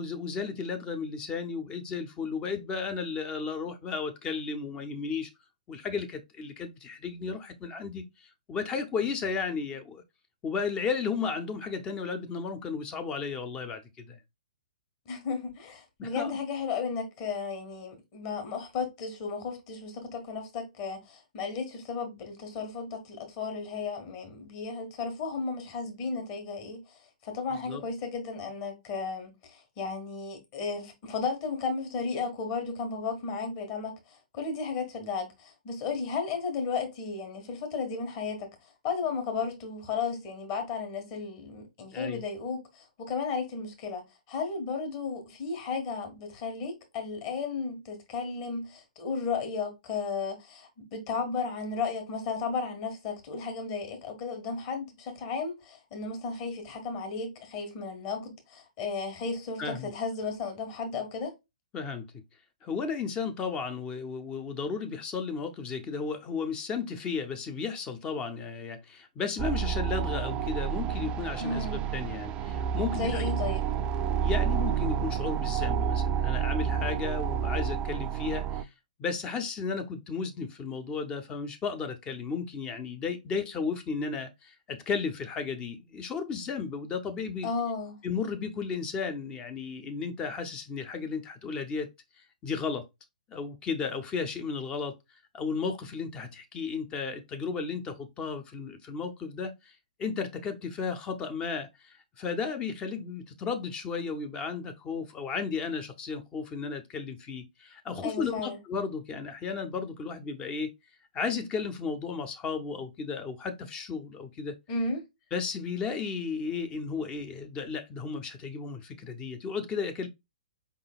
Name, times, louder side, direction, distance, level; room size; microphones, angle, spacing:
voice 1, 0.0-5.3 5.7-10.0 10.4-14.2 16.0-16.4 27.7-27.8 41.9-42.2 59.6-59.9 61.7-62.1 62.6-73.3 74.2-78.7 79.0-87.5 88.0-91.9 92.2-92.9 93.3-94.9 95.3-110.7 111.1-114.5 115.3-120.1, left 5 dB, 20° left, 0.6 m, -34 dB
voice 2, 15.1-61.3 71.4-71.8 72.9-73.7 87.4-88.0 108.0-108.6 114.7-115.0, left 4 dB, 35° left, 1.6 m, -34 dB
sound 1, 69.4-78.6, right 8 dB, 25° right, 0.4 m, -29 dB
4.9 x 3.8 x 2.3 m
hypercardioid pair, 135°, 4 cm